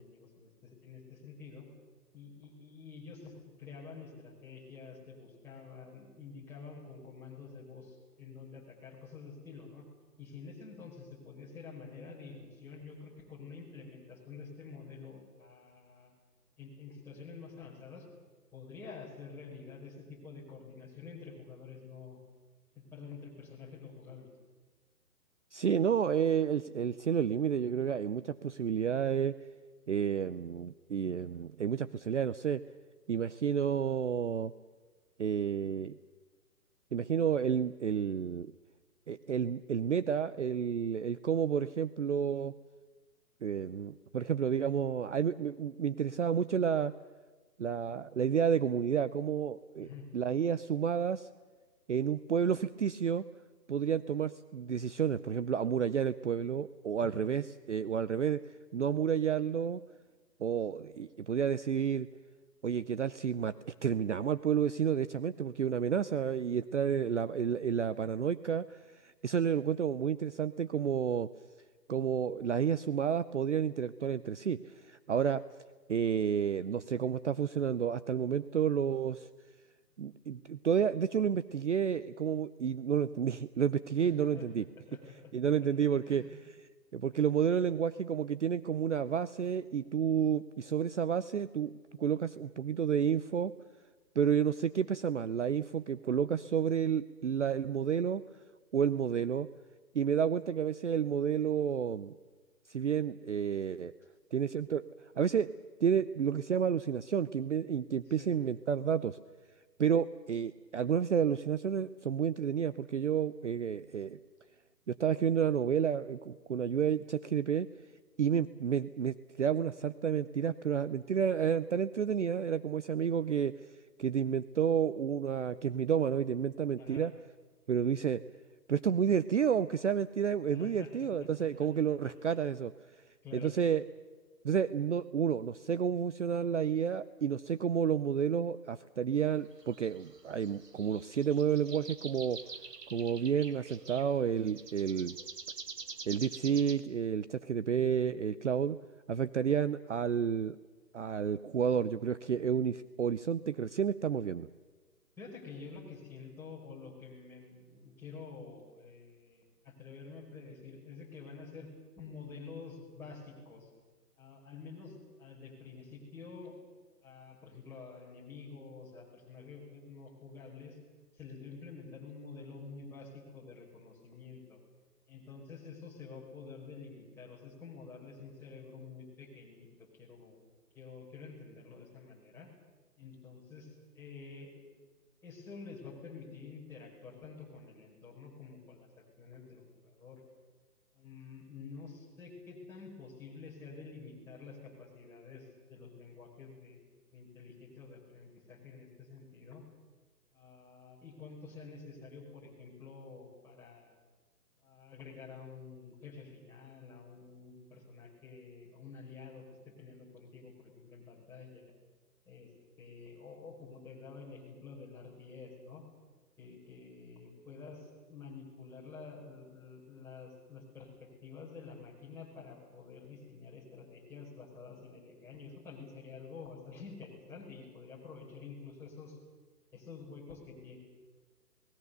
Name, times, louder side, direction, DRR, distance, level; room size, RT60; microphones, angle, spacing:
voice 1, 0.0-1.7 2.1-3.3 3.6-9.9 10.2-16.1 16.6-18.1 18.5-22.2 22.7-24.3 49.8-50.1 57.0-57.3 66.8-67.1 84.0-84.5 84.9-85.3 86.1-86.3 108.2-108.3 126.8-127.1 130.5-131.7 132.0-132.1 133.2-133.5 155.2-163.7 164.2-166.6 167.0-170.8 171.1-174.6 175.1-180.4 180.7-182.5 183.0-184.6 185.2-188.9 189.2-190.2 190.9-196.8 197.1-199.6 200.3-203.9 204.6-211.7 212.3-212.5 212.8-215.8 216.4-229.2 229.7-230.8, left 5 dB, 5° left, -5 dB, 4.6 m, -49 dB
voice 2, 25.5-29.3 29.9-32.6 33.1-34.5 35.2-36.0 36.9-38.5 39.1-42.5 43.4-46.9 47.6-51.3 51.9-53.2 53.7-58.4 58.7-59.8 60.4-62.1 62.6-71.3 71.9-75.4 75.9-79.3 80.0-84.6 85.3-86.2 86.9-91.7 92.0-93.5 94.2-98.2 98.7-99.5 99.9-102.1 102.7-103.9 104.3-104.8 105.2-105.5 105.8-109.2 109.8-114.2 114.9-117.7 118.2-123.5 124.0-127.1 127.7-128.2 128.7-132.7 133.3-133.8 134.4-142.4 142.9-145.1 146.1-148.8 149.1-150.6 150.9-154.5, right 8 dB, 50° right, 14 dB, 0.6 m, -30 dB
sound 1, 139.5-146.8, right 5 dB, 75° right, 1.9 m, -47 dB
27.5 x 19.5 x 6.8 m, 1.4 s
figure-of-eight pair, 150°, 49 cm